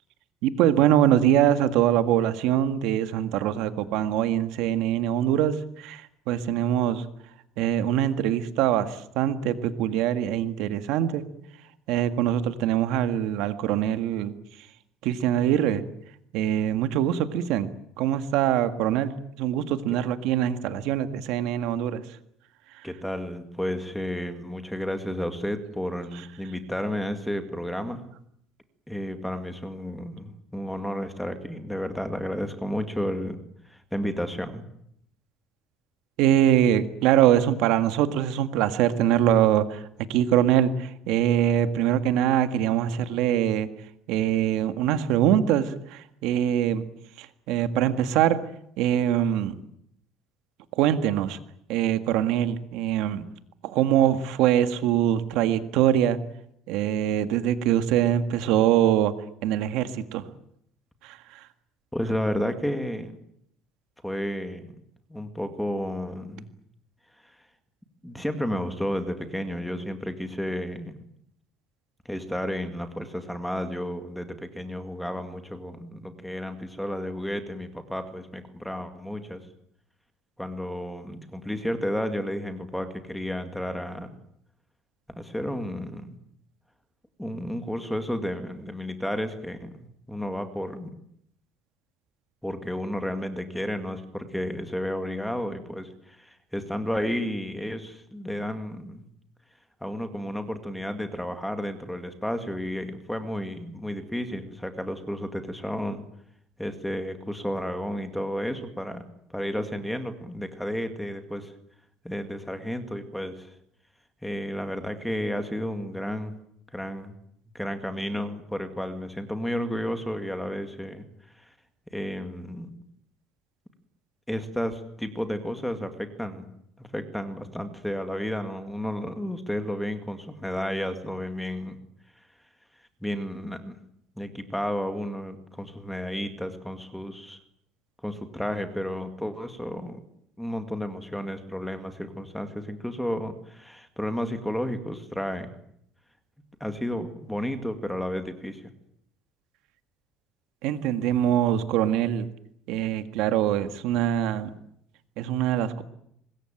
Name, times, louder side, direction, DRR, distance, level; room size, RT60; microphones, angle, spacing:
voice 1, 0.4-7.1 7.6-11.3 11.9-14.7 15.0-15.8 16.3-17.7 18.0-19.1 19.4-22.0 22.7-22.9 36.2-43.7 44.1-46.8 47.2-48.4 48.8-49.6 50.7-51.4 51.7-53.2 53.6-56.2 56.7-59.1 59.4-60.2 61.0-61.5 150.6-152.3 152.7-154.5 155.2-155.8, right 11 dB, 65° right, 10 dB, 1.7 m, -23 dB
voice 2, 22.8-28.0 28.9-33.4 33.7-34.7 61.9-63.1 64.0-64.8 65.1-66.5 67.2-67.4 68.0-71.1 72.1-79.4 80.4-84.1 85.2-86.2 87.2-90.9 92.4-99.1 99.8-106.0 106.6-111.5 112.0-113.5 114.2-116.3 116.7-117.1 117.5-121.1 121.4-121.5 121.9-122.7 124.3-126.5 126.8-131.8 133.0-133.8 134.2-137.4 138.0-140.0 140.4-145.5 146.6-148.6, equal, ahead, 8 dB, 2.1 m, -32 dB
24.5 x 21.0 x 9.1 m, 0.72 s
cardioid pair, 175°, 0 cm